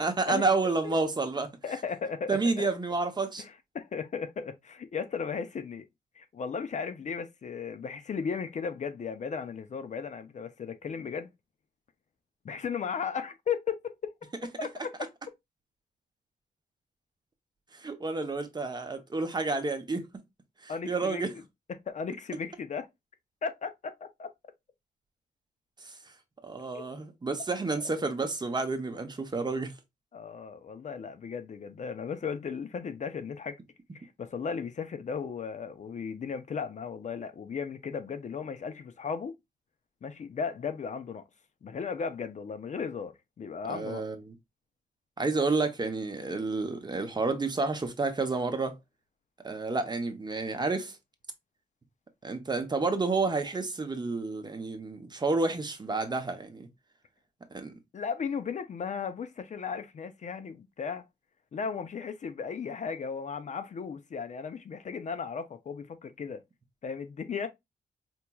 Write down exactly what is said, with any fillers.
انا اول لما اوصل بقى. انت مين يا ابني؟ ما اعرفكش. يا اسطى انا بحس ان، والله مش عارف ليه، بس بحس اللي بيعمل كده بجد يعني، بعيدا عن الهزار وبعيدا عن بتاع، بس بتكلم بجد، بحس انه معاه حق. وانا اللي قلت هتقول حاجه عليها القيمه. يا راجل. انكسبكت ده. اه بس احنا نسافر بس وبعدين نبقى نشوف يا راجل. اه والله لا بجد بجد، انا بس قلت اللي فاتت ده عشان نضحك. بس والله اللي بيسافر ده و- والدنيا بتلعب معاه والله لا، وبيعمل كده بجد، اللي هو ما يسألش في اصحابه ماشي، ده ده بيبقى عنده نقص، بكلمك بقى بجد والله من غير هزار، بيبقى عنده نقص. آه عايز اقول لك يعني ال- الحوارات دي بصراحه شفتها كذا مره. آه لا يعني يعني عارف، انت انت برضه هو هيحس بال يعني شعور وحش بعدها يعني. لا بيني وبينك، ما بص عشان انا عارف ناس يعني وبتاع، لا هو مش هيحس بأي حاجة، هو مع- معاه فلوس يعني، انا مش محتاج ان انا اعرفك، هو بيفكر كده، فاهم الدنيا.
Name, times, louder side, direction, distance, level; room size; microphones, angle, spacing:
voice 1, 0.0-1.5 2.3-3.4 17.7-20.1 20.6-21.3 25.8-26.0 26.4-29.7 43.7-44.3 45.2-48.8 49.4-51.0 52.2-56.7 57.5-57.7, right 3 dB, 25° right, 0.7 m, -30 dB
voice 2, 1.6-2.7 3.4-5.8 6.2-11.3 12.4-14.1 14.6-14.9 20.7-21.3 21.7-22.9 23.4-24.3 26.7-26.8 30.1-33.6 33.9-39.3 40.0-41.2 41.6-43.1 43.4-44.0 57.9-61.0 61.5-66.4 66.8-67.5, left 6 dB, 45° left, 0.5 m, -36 dB
4.5 x 2.9 x 2.2 m
wide cardioid pair, 120°, 17 cm